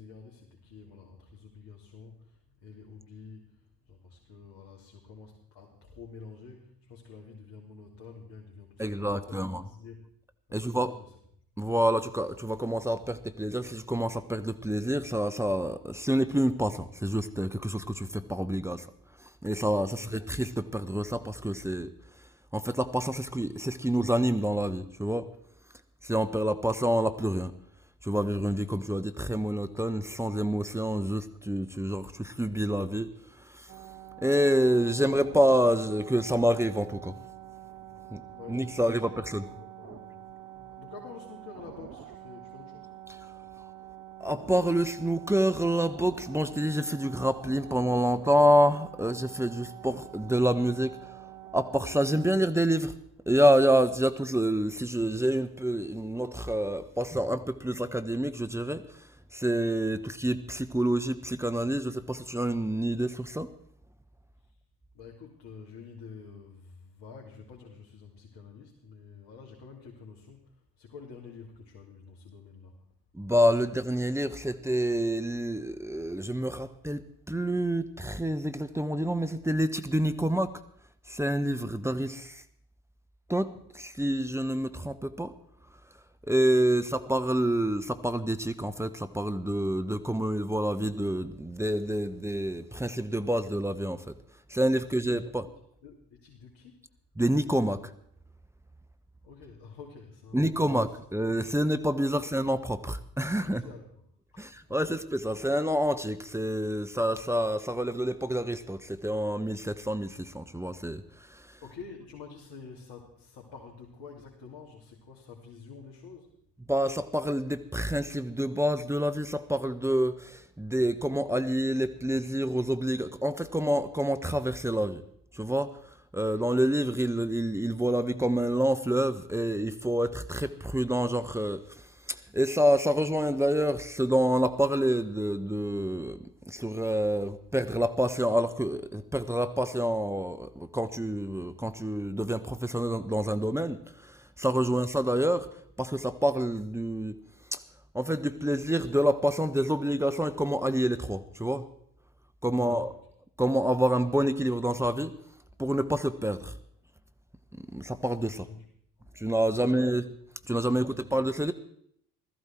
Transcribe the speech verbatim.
Garder cet équilibre voilà, entre les obligations et les hobbies, genre parce que voilà, si on commence à trop mélanger, je pense que la vie devient monotone ou bien elle devient tout simplement Exactement. difficile à Et tu vas, concilier. voilà, tu, ca- tu vas commencer à perdre tes plaisirs. Si tu commences à perdre le plaisir, ça, ça, ce n'est plus une passion, c'est juste euh, quelque chose que tu fais par obligation. Et ça, ça serait triste de perdre ça parce que c'est, en fait, la passion, c'est ce qui, c'est ce qui nous anime dans la vie, tu vois. Si on perd la passion, on n'a plus rien. Tu vas vivre une vie, comme tu as dit, très monotone, sans émotion, juste tu, tu, genre, tu subis la vie. Et j'aimerais pas que ça m'arrive en tout cas. Ouais, Ni que ça arrive à personne. donc à part le snooker et la boxe, tu fais, tu fais autre chose. À part le snooker, la boxe, bon, je t'ai dit, j'ai fait du grappling pendant longtemps, euh, j'ai fait du sport, de la musique. À part ça, j'aime bien lire des livres. Il y a, il y a, il y a tout, le- si je- j'ai une, peu- une autre euh, passion un peu plus académique, je dirais, c'est tout ce qui est psychologie, psychanalyse. Je sais pas si tu as une idée sur ça. Bah écoute, euh, j'ai une idée euh, vague, je vais pas dire que je suis un psychanalyste, mais voilà, j'ai quand même quelques notions. C'est quoi le dernier livre que tu as lu dans ce domaine-là? Bah, le dernier livre, c'était, euh, je me rappelle plus très exactement du nom, mais c'était L'éthique de Nicomaque. C'est un livre d'Aristote, si je ne me trompe pas. Et ça parle, ça parle d'éthique en fait, ça parle de, de comment il voit la vie, de, des, des- des principes de base de la vie en fait. C'est un livre que j'ai pas. De- L'éthique de qui? De Nicomaque. Ok, ah, ok, c'est un nom Nicomaque. spécial. Euh, ce n'est pas bizarre, c'est un nom propre. Spécial. Ouais, c'est spécial, c'est un nom antique, c'est, ça, ça, ça relève de l'époque d'Aristote, c'était en mille sept cents mille six cents, tu vois, c'est... Ok, tu m'as dit c'est ça, ça parle de quoi exactement? Genre c'est quoi sa vision des choses? Bah, ça parle des principes de base de la vie, ça parle de, des, comment allier les plaisirs aux obligations, en fait, comment, comment traverser la vie, tu vois. Euh, dans le livre, il, il, il voit la vie comme un lent fleuve et il faut être très prudent, genre... euh, et ça, ça rejoint d'ailleurs ce dont on a parlé de, de- sur euh, perdre la passion, alors que perdre la passion euh, quand tu, quand tu deviens professionnel dans, dans un domaine, ça rejoint ça d'ailleurs, parce que ça parle du, en fait, du plaisir, de la passion, des obligations et comment allier les trois, tu vois? Comment, D'accord. comment avoir un bon équilibre dans sa vie pour ne pas se perdre. Ça parle de ça. Tu n'as jamais, tu n'as jamais écouté parler de ce livre?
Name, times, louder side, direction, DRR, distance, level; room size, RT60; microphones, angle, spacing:
voice 1, 0.0-10.0 10.5-11.1 11.5-11.6 19.8-20.2 38.3-40.3 40.7-43.0 64.9-72.8 86.9-87.0 95.0-97.0 99.2-100.9 102.1-102.3 103.2-104.0 104.3-104.8 111.6-116.3 144.6-144.8 152.5-153.0 158.3-158.6 159.0-159.1 159.5-159.8 160.6-161.1, left 5 dB, 55° left, -2 dB, 3.0 m, -49 dB
voice 2, 8.8-9.6 10.5-10.9 11.6-18.9 19.4-21.9 22.5-25.3 26.0-27.5 28.0-33.1 33.4-33.7 34.2-37.1 38.1-38.2 38.5-39.4 44.2-51.2 51.5-52.9 53.3-59.1 59.3-63.5 73.1-80.5 81.1-82.4 83.3-85.3 86.3-94.1 94.5-95.5 97.2-97.8 100.3-103.6 104.4-111.5 116.7-125.0 125.3-125.7 126.1-136.2 136.5-145.5 145.8-147.1 147.5-147.6 147.9-151.6 152.4-152.9 153.4-155.1 155.6-156.5 157.6-158.5 159.2-160.0 160.5-161.5, equal, 5° right, 10 dB, 1.0 m, -27 dB
sound 1, 33.7-52.4, right 11 dB, 45° right, 1.2 m, -46 dB
17.0 x 14.0 x 4.5 m, 0.67 s
hypercardioid pair, 60°, 46 cm